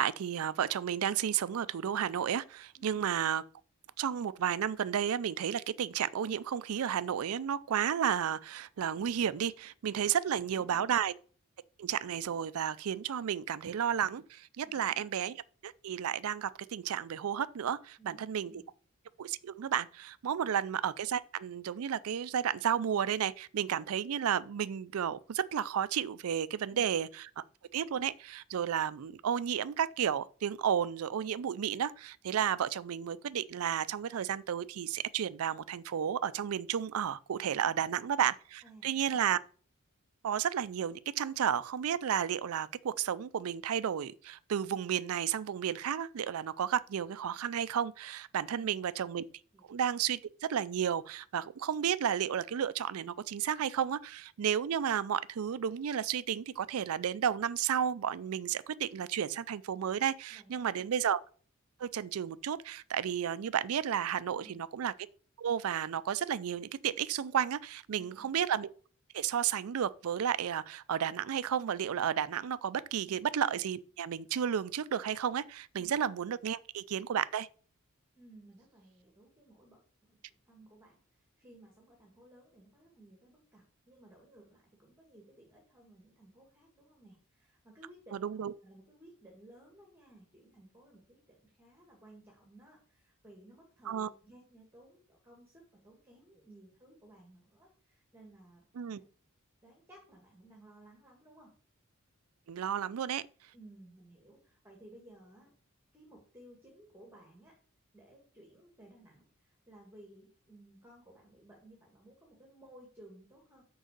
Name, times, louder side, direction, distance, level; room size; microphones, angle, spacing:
voice 1, 0.0-3.4 4.0-11.1 11.8-15.4 15.6-18.6 19.2-27.1 27.7-39.4 40.2-49.2 49.7-61.2 61.8-64.9 65.4-68.7 69.1-77.5 88.1-88.5 93.9-94.1 98.8-99.0 102.5-103.2, right 8 dB, 85° right, 0.4 m, -32 dB
voice 2, 2.8-3.1 14.6-15.0 18.0-18.7 20.4-20.6 38.6-39.2 49.5-49.6 60.3-60.9 64.3-64.6 67.9-68.3 73.0-73.1 75.8-75.9 78.2-79.8 80.1-80.2 80.4-88.2 88.6-99.0 99.6-101.5 103.5-105.5 105.9-107.6 107.9-113.6, right 1 dB, 10° right, 1.8 m, -58 dB
6.4 x 4.7 x 6.6 m
head